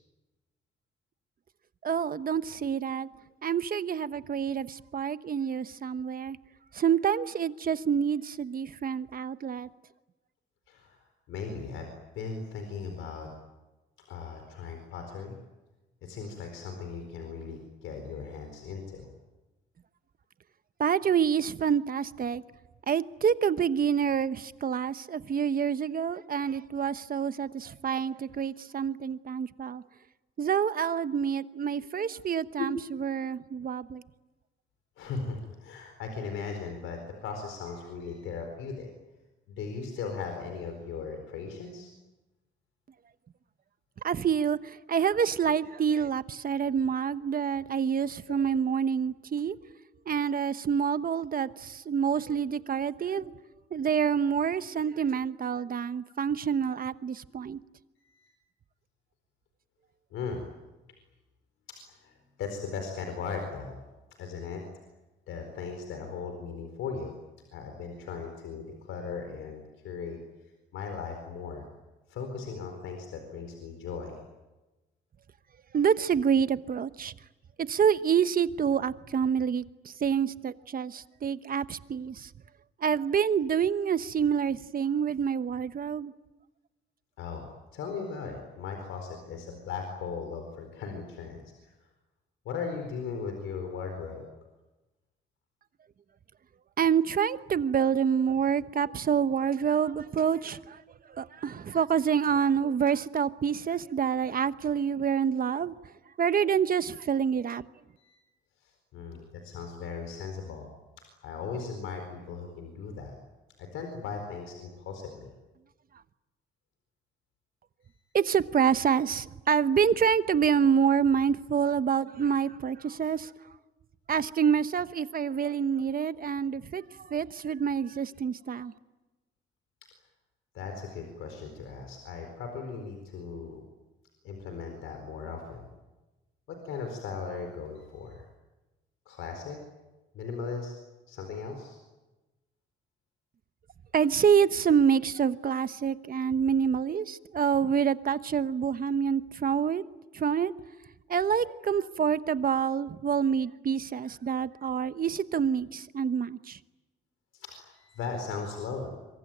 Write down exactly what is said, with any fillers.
Oh, don't say that. I'm sure you have a creative spark in you somewhere. Sometimes it just needs a different outlet. Maybe I've been thinking about uh, trying pottery. It seems like something you can really get your hands into. Pottery is fantastic. I took a beginner's class a few years ago and it was so satisfying to create something tangible. Though I'll admit, my first few attempts were wobbly. I can imagine, but the process sounds really therapeutic. Do you still have any of your creations? A few. I have a slightly lopsided mug that I use for my morning tea, and a small bowl that's mostly decorative. They're more sentimental than functional at this point. Mm, that's the best kind of art, though, isn't it? The things that hold meaning for you. I've been trying to declutter and curate my life more, focusing on things that brings me joy. That's a great approach. It's so easy to accumulate things that just take up space. I've been doing a similar thing with my wardrobe. Oh, tell me about it. My closet is a black hole of forgotten trends. What are you doing with your wardrobe? I'm trying to build a more capsule wardrobe approach, uh, focusing on versatile pieces that I actually wear and love rather than just filling it up. Hmm, that sounds very sensible. I always admire people who can do that. I tend to buy things impulsively. It's a process. I've been trying to be more mindful about my purchases, asking myself if I really need it and if it fits with my existing style. That's a good question to ask. I probably need to implement that more often. What kind of style are you going for? Classic? Minimalist? Something else? I'd say it's a mix of classic and minimalist, uh, with a touch of bohemian thrown it. Thrown it. I like comfortable, well-made pieces that are easy to mix and match. That sounds low.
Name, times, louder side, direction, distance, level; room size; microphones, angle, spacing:
voice 1, 1.8-3.1 3.4-6.4 6.7-9.7 20.8-22.4 22.9-29.8 30.4-34.0 44.0-49.6 50.1-53.2 53.7-57.6 75.7-77.1 77.6-82.3 82.8-86.1 96.8-100.8 101.1-105.8 106.2-107.6 118.1-123.3 124.1-128.7 143.9-149.8 150.1-150.5 151.1-156.6, right 7 dB, 45° right, 1.1 m, -27 dB
voice 2, 10.7-13.3 14.1-15.4 16.0-19.1 32.6-32.7 35.0-38.9 39.5-41.9 58.0-58.3 60.1-60.4 61.9-63.8 64.2-64.6 65.3-67.1 67.5-70.2 70.7-71.7 72.1-74.2 87.2-91.7 92.4-94.2 98.7-98.8 108.0-108.2 108.6-110.7 111.2-113.2 113.6-115.3 130.5-133.6 134.2-135.7 136.5-138.3 139.1-139.6 140.1-140.7 141.1-141.8 157.3-158.9, left 5 dB, 85° left, 4.4 m, -38 dB
26.5 x 24.0 x 9.2 m
cardioid pair, 90°, 20 cm